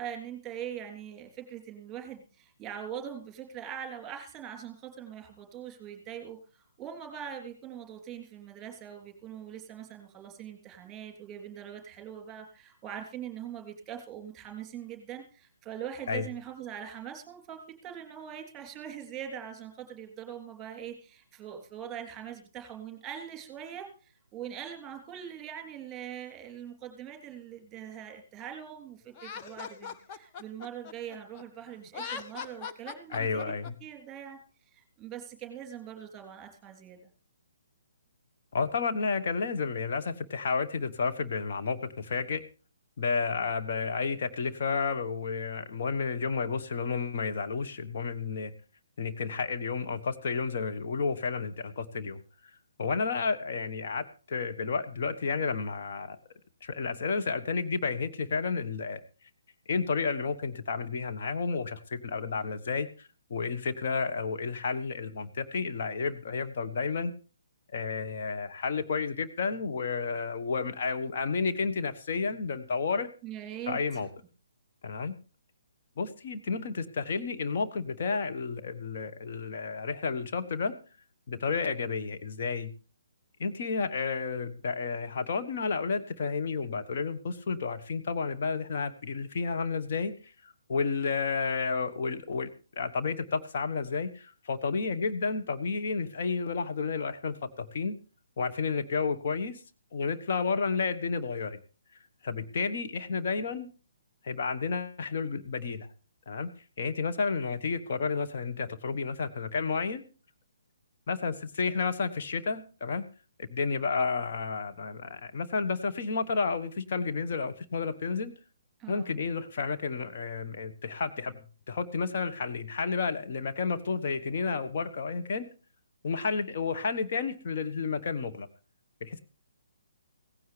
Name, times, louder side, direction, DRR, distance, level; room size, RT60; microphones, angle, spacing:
voice 1, 0.0-33.5 33.8-34.4 34.7-37.0 73.2-74.1 118.8-119.1, right 9 dB, 15° right, 5 dB, 3.3 m, -42 dB
Laughter, 29.2-31.4 31.9-33.7, left 6 dB, 25° left, 0.9 m, -40 dB
voice 2, 33.1-33.7 38.5-42.4 43.0-48.5 49.0-52.2 52.8-56.2 56.6-59.0 59.7-67.1 67.7-73.1 73.7-74.1 74.8-75.1 76.0-80.7 81.3-82.7 83.4-90.1 90.7-92.5 92.7-98.0 98.4-99.6 99.9-101.6 102.2-103.7 104.2-105.9 106.3-106.5 106.8-110.0 111.1-113.0 113.4-118.3 118.9-125.5 126.0-128.5 129.0-129.2, left 5 dB, 45° left, 7 dB, 1.4 m, -31 dB
17.0 x 15.5 x 3.4 m, 0.37 s
figure-of-eight pair, 130°, 0 cm